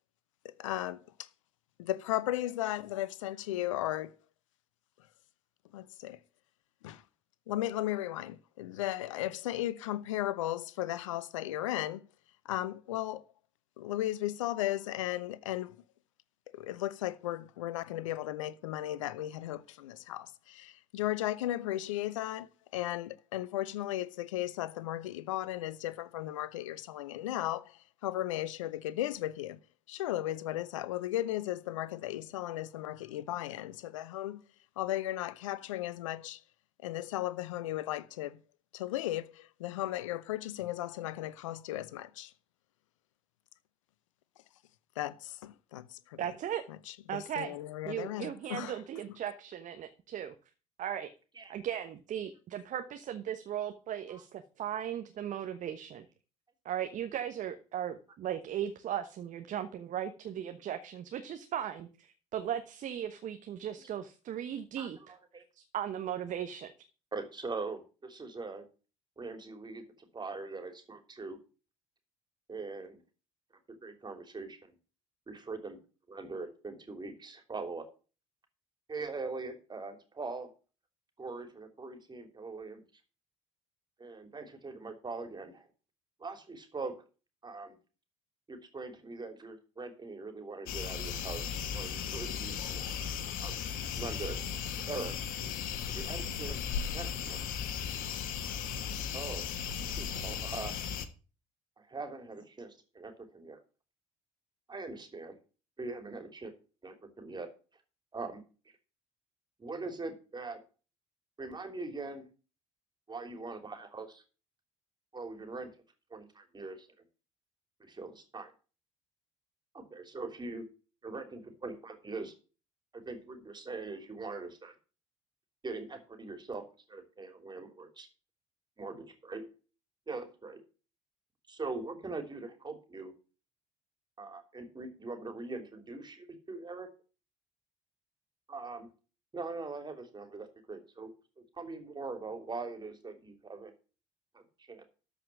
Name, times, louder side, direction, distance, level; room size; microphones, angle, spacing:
voice 1, 0.4-1.3 1.8-4.1 5.7-6.2 6.8-7.0 7.5-12.0 12.4-13.2 13.8-15.8 16.5-29.6 29.9-34.4 34.8-36.4 36.8-38.4 38.7-42.3 45.0-46.2 46.7-48.8, left 14 dB, 80° left, 0.6 m, -35 dB
voice 2, 46.2-46.6 47.1-47.5 47.8-50.3 50.8-51.1 51.5-56.0 56.6-65.1 65.6-66.7, right 10 dB, 50° right, 1.2 m, -37 dB
voice 3, 64.8-65.4 67.1-68.7 69.2-71.4 72.5-73.0 73.8-74.7 75.3-75.8 76.1-77.9 78.9-80.5 81.2-82.8 84.0-85.7 86.2-86.9 87.4-87.8 88.5-92.8 93.4-93.6 94.0-94.5 94.9-95.1 95.9-96.7 96.9-97.4 99.1-99.5 100.0-100.8 101.8-103.6 104.7-105.4 105.8-106.5 106.8-107.5 108.1-108.4 109.6-110.6 111.4-112.3 113.1-114.2 115.1-115.7 116.1-116.9 117.8-118.5 119.7-120.6 121.0-122.3 122.9-124.7 125.6-126.6 126.9-128.1 128.8-129.4 130.1-130.6 131.5-133.1 134.2-136.9 138.5-138.9 139.3-143.7 144.3-144.8, right 3 dB, 25° right, 3.2 m, -42 dB
sound 1, 90.7-101.1, left 7 dB, 60° left, 1.4 m, -36 dB
13.0 x 5.0 x 7.3 m
hypercardioid pair, 55°, 16 cm